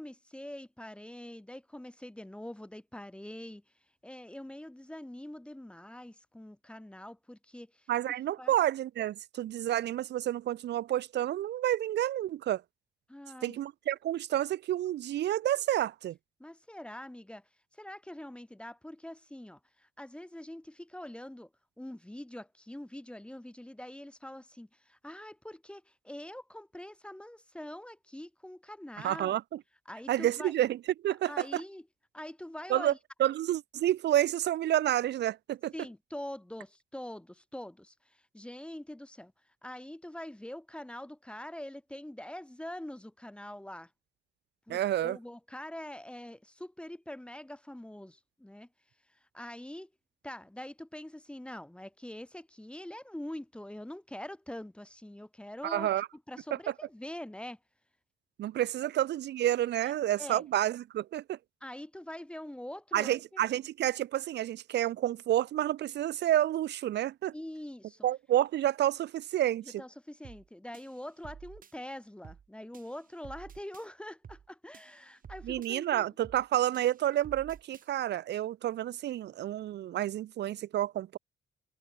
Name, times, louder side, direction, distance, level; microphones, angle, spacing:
voice 1, 0.0-3.6 4.0-7.7 8.4-8.5 13.1-13.6 16.4-17.4 17.8-21.5 21.8-29.4 29.9-30.5 31.3-31.8 32.1-33.0 35.7-37.9 38.3-39.3 39.6-43.9 44.7-48.7 49.3-49.9 50.2-55.9 56.3-57.6 60.2-60.4 61.6-63.4 67.3-68.1 69.8-76.0, left 1 dB, 5° left, 0.7 m, -44 dB
voice 2, 7.9-12.6 13.4-16.2 29.0-29.6 30.1-31.6 32.7-32.9 33.2-35.7 44.7-45.2 55.6-56.1 56.5-56.6 58.4-61.4 62.9-67.3 68.0-69.8 75.4-81.2, right 12 dB, 70° right, 0.5 m, -29 dB
sound 1, 70.2-70.5 70.7-71.7 72.2-72.5 72.7-73.9 74.2-74.5 74.7-75.7 76.2-76.5 76.7-77.9, right 7 dB, 50° right, 6.5 m, -51 dB
cardioid pair, 120°, 18 cm